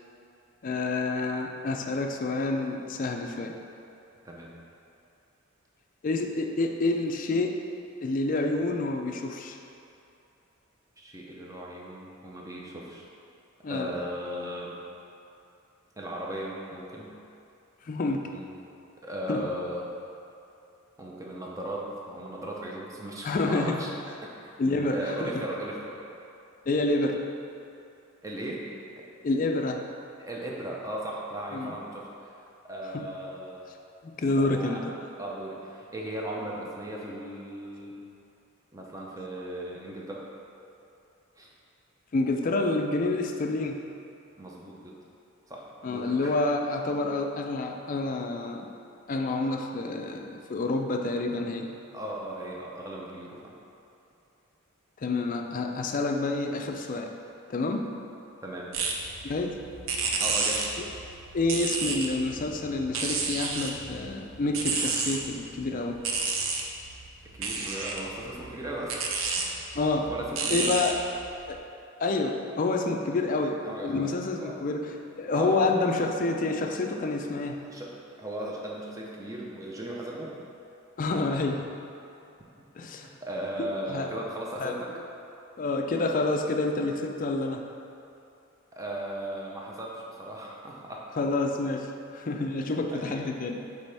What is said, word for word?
آه، أسألك سؤال سهل شوي. تمام. إيه إيه إيه إيه الشيء اللي له عيون وما بيشوفش؟ الشيء اللي له عيون وما بيشوفش. آه. آه... العربية ممكن. ممكن. آه... ممكن النظارات أو النظارات عيون بس مش معرفش. الإبرة. آه، الإبرة الإبرة هي الإبرة. الإيه؟ الإبرة. الإبرة اه صح، لا عيون فعلا مم. بتشوف. آه... كده دورك أنت. استنى. اه دوري. ايه هي العملة الرسمية في ال... مثلا في انجلترا؟ في إنجلترا الجنيه الاسترليني. مظبوط جدا. صح آه، اللي هو يعتبر أغلى أغلى أغلى عملة في في أوروبا تقريبا هي. اه اه هي اغلب اليورو فعلا. تمام. ه- هسألك بقى إيه آخر سؤال. تمام؟ تمام. جاهز؟ اه اه جاهز. إيه اسم المسلسل اللي شارك فيه أحمد آه، مكي بشخصيته الكبيرة أوي؟ كبير هو مسلسل اسمه كبير أوي أصلا ولا اسمه آه إيه كبير؟ بقى؟ أيوه هو اسمه الكبير أوي. اه يعني المسلسل اسمه الكبير. هو قدم شخصية إيه؟ شخصيته كان اسمها إيه؟ ش... هو قدم شخصية كبير وجونيور حزلقوم. أيوه. آه كده ه- خلاص ه- أسألك. آه كده خلاص، كده أنت اللي كسبت ولا أنا؟ آه ما حسبتش بصراحة. خلاص ماشي. أشوفك في تحدي تاني.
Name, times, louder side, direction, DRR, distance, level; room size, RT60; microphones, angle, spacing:
voice 1, 0.6-3.6 6.0-7.6 8.0-9.6 13.6-13.9 17.9-18.3 19.3-19.5 23.2-23.9 24.6-25.4 26.7-27.2 29.2-29.8 31.5-31.7 32.9-33.1 34.0-34.9 42.1-43.8 45.8-48.7 49.1-51.7 55.0-57.1 57.5-58.0 59.2-59.6 61.3-66.0 69.7-70.1 70.5-71.0 71.5-71.6 72.0-77.6 81.0-81.7 82.8-83.1 83.6-84.1 84.6-84.8 85.6-87.6 91.2-93.6, left 2 dB, 40° left, 3 dB, 0.4 m, -28 dB
voice 2, 11.0-13.1 13.7-14.8 16.0-17.1 18.3-18.5 19.0-19.9 21.0-23.9 24.2-26.1 28.2-28.7 29.0-29.1 30.2-32.3 32.6-33.6 34.4-34.8 35.2-38.0 38.7-40.2 41.4-41.5 44.4-45.0 45.5-46.4 51.9-53.4 58.4-58.9 60.2-60.7 67.3-69.1 69.4-69.6 70.1-70.7 73.6-74.0 74.4-74.6 75.3-75.8 77.6-80.4 82.6-84.9 88.7-91.0 92.9-93.3, right 1 dB, 15° right, -3 dB, 0.7 m, -37 dB
sound 1, 58.7-71.6, right 4 dB, 70° right, 0.6 m, -32 dB
8.3 x 3.4 x 3.4 m, 2.7 s
head